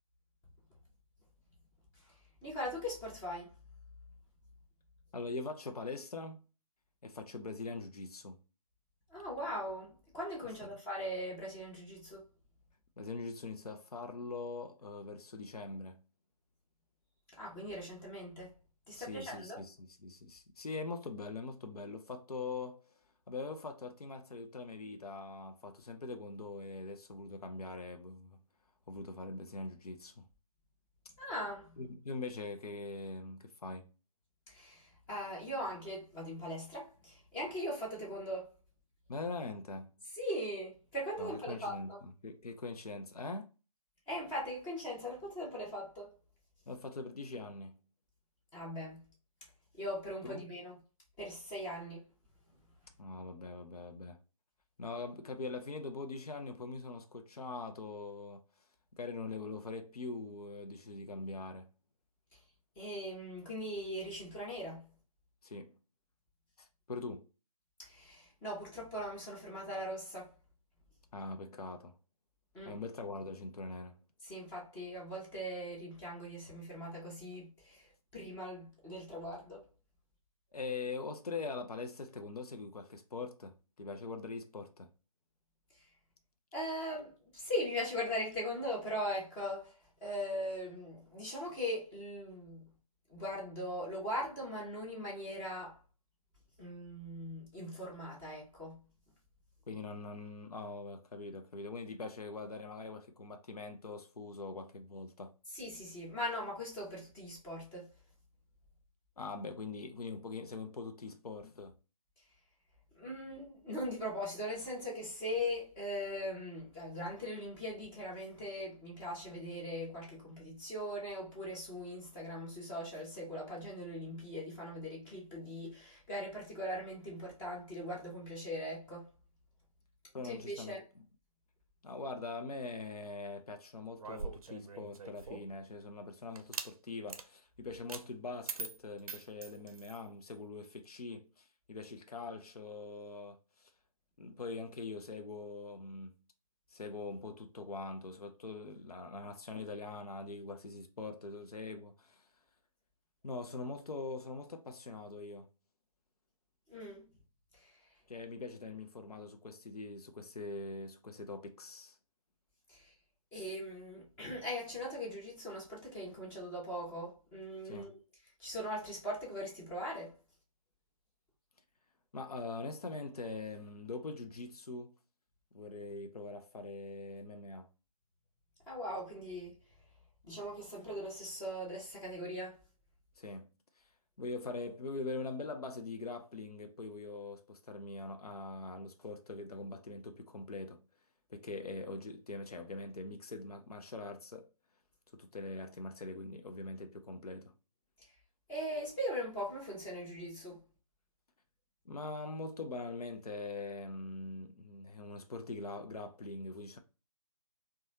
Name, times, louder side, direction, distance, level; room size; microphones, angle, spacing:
voice 1, 2.4-3.5 9.1-12.2 17.3-18.5 18.9-19.6 31.2-31.8 34.5-38.5 40.1-42.0 44.1-46.2 48.5-49.0 49.8-50.7 51.2-52.1 62.8-64.9 67.8-70.3 72.5-72.7 74.2-79.7 86.5-92.7 93.1-95.8 96.6-98.8 105.5-107.9 112.9-129.1 130.2-130.8 156.7-157.1 157.5-157.8 162.7-162.9 163.3-168.0 168.4-170.2 178.7-179.6 180.2-182.6 198.0-198.1 198.5-200.6, equal, 10° left, 0.8 m, -40 dB
voice 2, 5.1-6.4 7.0-8.4 13.0-16.0 19.0-22.9 23.3-28.4 28.9-30.2 31.8-33.9 39.1-39.9 41.2-41.9 42.2-43.5 46.7-47.8 50.2-50.4 53.0-54.2 54.8-58.4 59.0-61.7 65.4-65.7 66.6-67.3 71.1-72.0 72.7-74.0 80.5-84.9 99.7-105.3 109.2-111.7 130.1-130.7 131.8-143.7 144.2-146.1 146.7-152.3 153.2-155.5 158.1-162.0 167.6-168.0 172.1-174.9 175.5-177.7 183.2-183.5 183.8-183.9 184.2-190.8 191.3-194.5 195.1-197.5 201.9-206.8, left 3 dB, 80° left, 0.5 m, -43 dB
sound 1, 134.0-135.6 136.3-136.7 137.1-137.3 137.9-138.0 138.5-140.0, right 4 dB, 65° right, 0.5 m, -42 dB
3.0 x 2.2 x 2.5 m
figure-of-eight pair, 145°, 19 cm